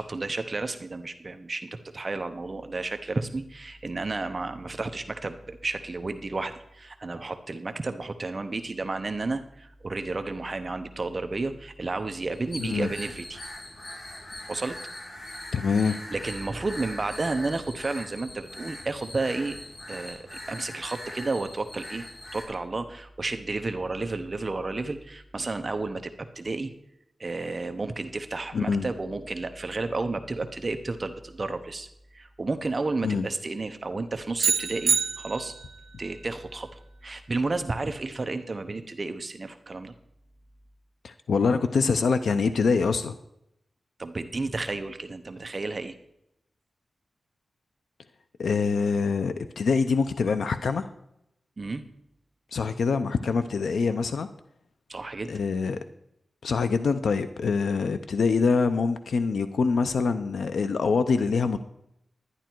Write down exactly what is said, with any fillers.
بالظبط، وده شكل رسمي، ده مش ب... مش انت بتتحايل على الموضوع، ده شكل رسمي. ان انا ما, ما فتحتش مكتب بشكل ودي لوحدي، انا بحط المكتب، بحط عنوان بيتي، ده معناه ان انا اوريدي راجل محامي عندي بطاقه ضريبيه، اللي عاوز يقابلني بيجي مم. يقابلني في بيتي. وصلت؟ تمام. لكن المفروض من بعدها ان انا اخد فعلا زي ما انت بتقول، اخد بقى ايه، آه، امسك الخط كده واتوكل ايه، اتوكل على الله، واشد ليفل ورا ليفل، ليفل ورا ليفل. مثلا اول ما تبقى ابتدائي آه، ممكن تفتح مم. مكتب، وممكن لا. في الغالب اول ما بتبقى ابتدائي بتفضل بتتدرب لسه، وممكن اول ما تبقى مم. استئناف او انت في نص ابتدائي خلاص ت- تاخد خطوه. بالمناسبه، عارف ايه الفرق انت ما بين ابتدائي واستئناف والكلام ده؟ والله انا كنت لسه اسالك يعني ايه ابتدائي اصلا. طب اديني تخيل كده، انت متخيلها ايه؟ آه، ابتدائي دي ممكن تبقى محكمه، امم صح كده؟ محكمه ابتدائيه مثلا. صح جدا. آه، صح جدا. طيب آه، ابتدائي ده ممكن يكون مثلا القواضي اللي ليها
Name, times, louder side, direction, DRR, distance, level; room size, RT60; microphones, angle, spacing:
voice 1, 0.0-13.4 14.5-14.8 16.1-19.6 19.9-22.1 22.3-26.7 27.2-31.9 32.1-35.5 36.0-39.9 44.0-45.9 51.6-51.8 54.9-55.3, right 3 dB, 35° right, 8 dB, 0.8 m, -32 dB
sound 1, 12.3-22.4, left 1 dB, 55° left, 3.1 m, -41 dB
voice 2, 15.5-16.0 28.5-28.9 33.0-33.3 41.0-43.1 48.4-50.9 52.5-54.3 55.3-55.8 56.4-61.6, left 5 dB, 90° left, 10 dB, 0.5 m, -25 dB
sound 2, 34.4-35.8, right 5 dB, 85° right, 0.8 m, -26 dB
11.5 x 10.5 x 4.5 m, 0.81 s
wide cardioid pair, 120°, 0 cm